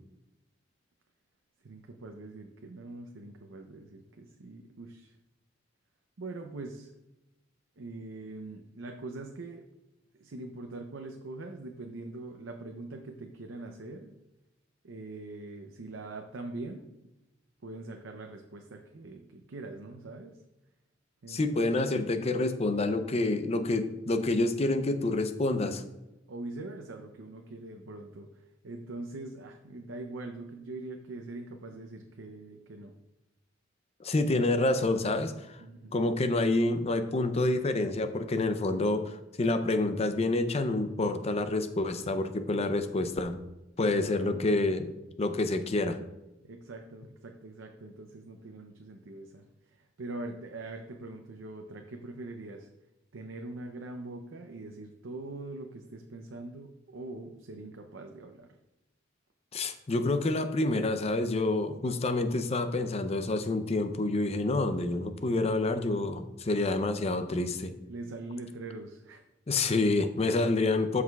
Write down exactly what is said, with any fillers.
Ser incapaz de decir que no, ser incapaz de decir que sí. Ush. Bueno, pues eh, la cosa es que, sin importar cuál escojas, dependiendo la pregunta que te quieran hacer, eh, si la adaptan bien, pueden sacar la respuesta que, que quieras, ¿no? ¿Sabes? Sí, pueden Entonces, hacerte que responda lo que, lo que, lo que ellos quieren que tú respondas. o viceversa, lo que uno quiere de pronto. Entonces, ah, da igual, yo, yo diría que ser incapaz de decir que, que no. Sí, tienes razón, ¿sabes? Ujú. Como que no hay, no hay punto de diferencia porque en el fondo, si la pregunta es bien hecha, no importa la respuesta porque pues la respuesta puede ser lo que, lo que se quiera. Exacto, exacto, exacto. Entonces no tiene mucho sentido esa. Pero a ver, te, a ver, te pregunto yo otra. ¿Qué preferirías? ¿Tener una gran boca y decir todo lo que estés pensando o ser incapaz de hablar? Yo creo que la primera, ¿sabes? Yo justamente estaba pensando eso hace un tiempo y yo dije, no, donde yo no pudiera hablar, yo sería demasiado triste. Le salen letreros. Sí, me saldrían por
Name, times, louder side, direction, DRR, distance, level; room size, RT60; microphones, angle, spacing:
voice 1, 1.6-5.2 6.2-6.9 7.8-9.6 10.1-14.2 14.8-16.9 17.6-20.4 21.2-21.9 26.3-32.9 35.6-36.1 44.0-44.4 46.4-52.7 53.1-58.6 67.9-69.2, right 2 dB, 80° right, 3 dB, 0.6 m, -43 dB
voice 2, 21.3-25.8 34.0-35.6 35.9-43.4 43.8-44.9 45.2-46.0 59.5-67.7 69.5-71.0, left 2 dB, 35° left, 9 dB, 0.6 m, -28 dB
13.5 x 4.8 x 2.4 m, 0.97 s
head